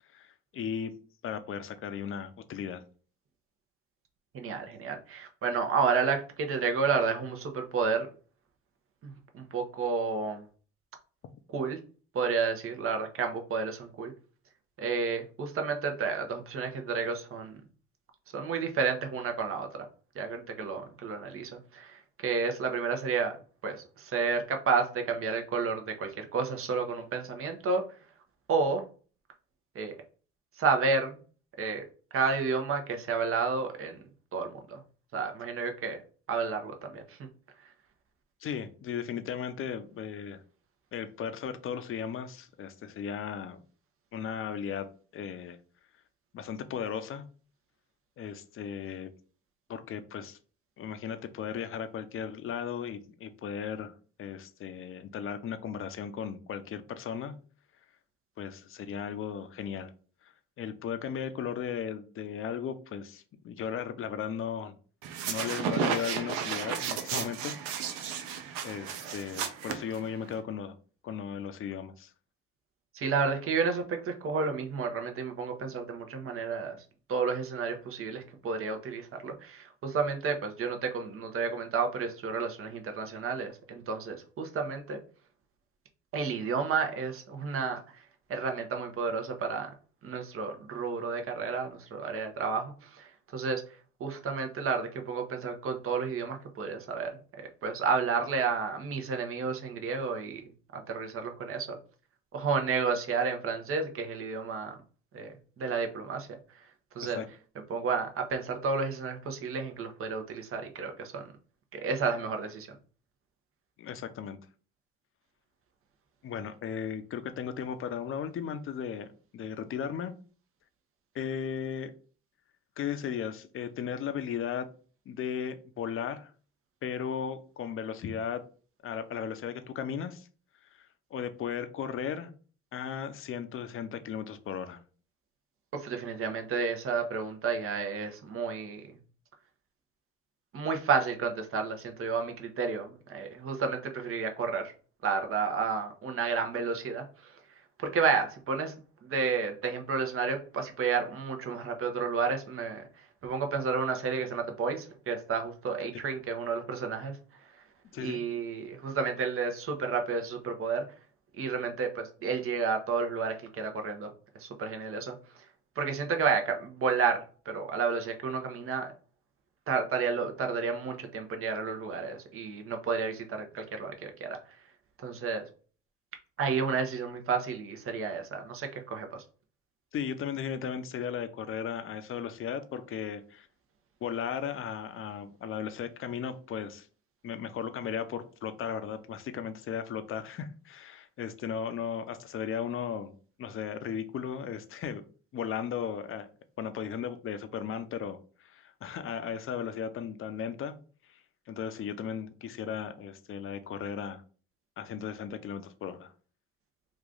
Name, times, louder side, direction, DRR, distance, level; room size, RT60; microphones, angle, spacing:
voice 1, 0.1-0.9 1.2-2.8 38.4-40.4 40.9-43.6 44.1-44.9 45.1-45.6 46.3-47.2 48.2-49.1 49.7-50.4 50.8-53.9 54.2-57.3 58.4-59.9 60.6-64.8 65.2-67.6 68.0-68.2 68.6-70.8 71.0-72.1 107.0-107.3 113.8-114.4 116.2-120.1 121.1-121.9 122.8-124.7 125.1-126.3 126.8-128.4 128.8-130.3 130.8-132.3 132.7-134.8 157.9-158.2 179.9-183.5 184.0-186.9 187.2-195.0 195.3-196.3 196.6-200.8 201.1-201.2 201.5-204.2 204.8-206.1, left 8 dB, 45° left, 10 dB, 0.6 m, -36 dB
voice 2, 4.3-8.1 9.0-10.4 11.5-11.8 12.1-14.1 14.8-17.5 18.3-19.9 20.1-23.3 23.6-27.8 28.5-28.8 29.7-30.0 30.6-31.2 31.6-31.8 32.1-34.0 34.3-34.8 35.1-36.0 36.3-37.3 72.9-76.8 77.1-85.0 86.1-88.0 88.3-89.7 90.0-93.6 94.0-97.2 97.6-100.4 100.7-101.8 102.3-104.7 105.1-105.3 105.6-106.3 106.9-107.2 107.7-111.2 111.7-112.7 135.7-138.8 140.5-144.7 145.0-147.3 147.8-152.8 153.2-157.1 158.0-160.8 161.4-164.1 164.4-165.1 165.8-168.9 169.7-174.4 175.0-175.4 176.4-179.2, right 5 dB, 45° right, 4 dB, 0.9 m, -31 dB
sound 1, 65.0-70.4, right 8 dB, 85° right, 0.6 m, -33 dB
3.0 x 2.5 x 3.8 m, 0.38 s
supercardioid pair, 70°, 30 cm